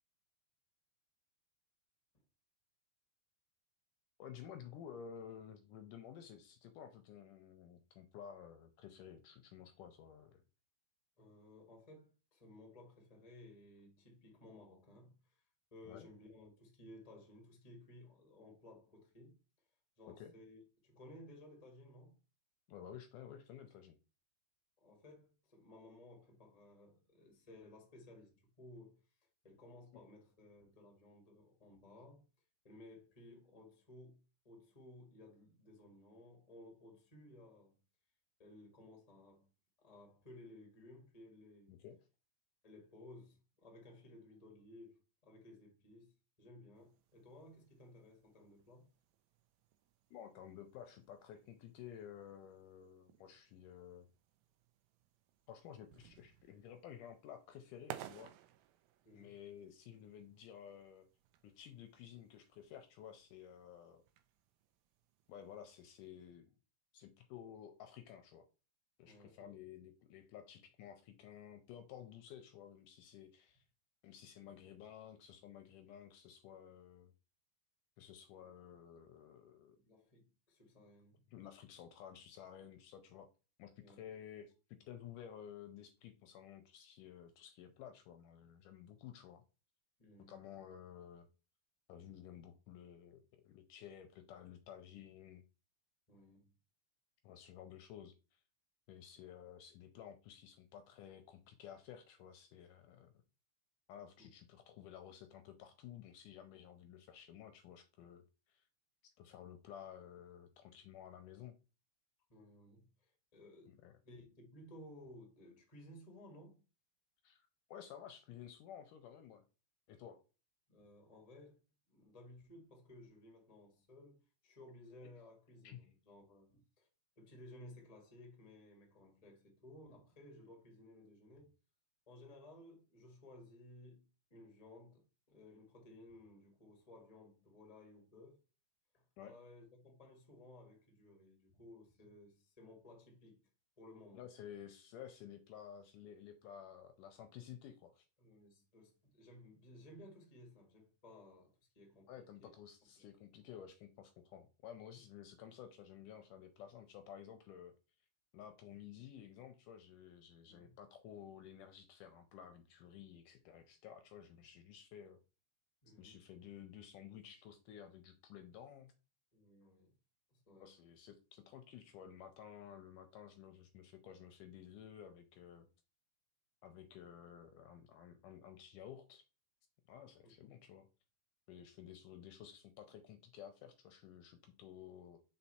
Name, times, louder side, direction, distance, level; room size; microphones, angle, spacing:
voice 1, 4.2-10.4 15.8-16.1 20.2-20.3 22.7-24.0 41.7-42.0 50.1-54.1 55.5-58.3 59.1-61.1 61.4-64.0 65.3-66.5 66.9-68.5 69.0-73.6 74.0-77.1 78.0-79.8 81.3-83.3 83.6-89.4 90.3-91.3 91.9-95.4 97.2-98.4 98.9-103.2 103.9-108.7 109.0-111.6 113.7-114.0 117.2-119.5 119.9-120.2 125.6-125.9 139.2-139.4 144.1-148.1 152.1-157.8 158.3-165.2 166.0-168.9 170.6-175.7 176.6-179.2 179.9-180.9 181.5-185.2, left 9 dB, 80° left, 2.0 m, -53 dB
voice 2, 11.2-15.4 15.7-19.4 20.0-22.2 24.8-32.2 32.6-37.8 38.4-39.5 39.8-41.8 42.6-48.9 59.0-59.3 69.0-69.6 78.4-78.5 79.7-81.2 83.8-84.0 90.0-90.5 96.1-96.6 104.2-104.3 112.3-116.6 120.7-121.6 121.9-126.9 127.1-131.5 132.1-138.4 138.9-143.5 143.8-144.3 148.2-152.5 153.0-153.1 153.4-153.6 154.9-155.0 160.4-160.8 165.8-166.2 169.3-169.9 170.3-170.7 180.2-180.5, left 1 dB, 30° left, 0.6 m, -58 dB
sound 1, 46.8-66.1, right 12 dB, 85° right, 2.4 m, -59 dB
5.5 x 4.2 x 4.2 m
omnidirectional pair, 4.1 m